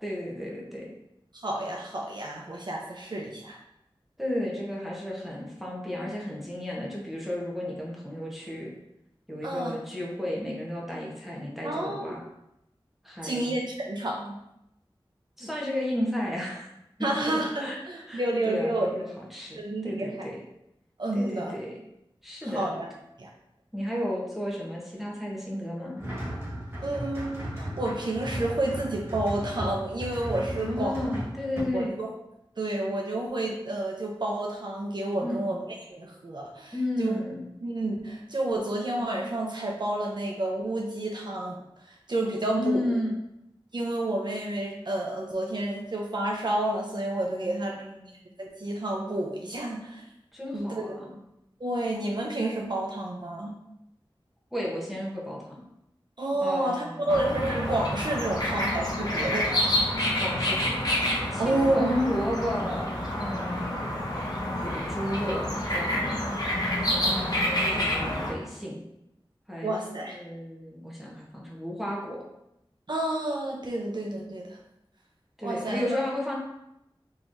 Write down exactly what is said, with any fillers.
对对对对对。好呀，好呀，我下次试一下。对对对，这个还是很方便，而且很惊艳的。就比如说，如果你跟朋友去有一个嗯，聚会，每个人都要带一个菜，你带这个的话，哦，惊还艳全场，算是个硬菜呀。哈哈，六六对啊，又又六，好吃。真对对对厉害。对嗯呐，对对，是的。好呀，好呀。你还有做什么其他菜的心得吗？嗯，我平时会自己煲汤，因为我是广东哦，对对人，我对。就对我就会呃就煲汤给我跟我嗯妹妹喝，就嗯。嗯就我昨天晚上才煲了那个乌鸡汤，就比较补，嗯。因为我妹妹呃昨天就发烧了，所以我就给她煮哦，那个鸡汤补一下。真嗯，对好啊。对，你们平时煲汤吗？会，我先生会煲汤。哦，他煲的呃，是广式这种汤还是别的汤？广式汤，青红哦萝卜汤，卤猪肉加呃北杏，还哇塞！是我想想还放什么无花果。啊，对的，对的，对的，哇对，我塞，有时候还会放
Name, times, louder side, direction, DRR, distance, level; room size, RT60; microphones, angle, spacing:
voice 1, 0.0-0.9 4.2-8.7 9.3-12.2 13.0-13.6 15.4-16.7 17.0-17.8 18.1-20.4 21.1-21.7 22.2-22.7 23.7-26.0 30.6-32.0 35.2-35.4 36.7-37.5 42.6-43.2 47.3-48.2 50.3-51.2 54.5-55.7 56.4-57.2 60.2-60.8 61.3-63.8 64.5-66.3 66.9-68.8 69.5-69.7 70.0-72.2 75.4-76.3, left 1 dB, ahead, -4 dB, 0.9 m, -33 dB
voice 2, 1.3-3.6 9.4-9.8 11.6-12.2 13.2-14.3 17.0-18.9 19.6-20.3 21.0-21.6 22.5-22.9 23.2-23.3 26.8-31.0 31.7-32.1 32.6-37.2 37.6-41.6 41.9-42.8 43.7-47.7 48.4-50.0 50.5-50.8 51.6-53.5 56.2-59.7 61.4-62.0 68.0-68.2 69.6-70.2 72.9-74.6 75.4-75.8, right 1 dB, 55° right, -1 dB, 0.5 m, -30 dB
sound 1, 26.0-31.6, equal, 25° right, 1.1 m, -35 dB
sound 2, 57.1-68.3, left 1 dB, 45° left, 0.8 m, -28 dB
3.7 x 3.0 x 2.6 m, 0.84 s
wide cardioid pair, 55°, 9 cm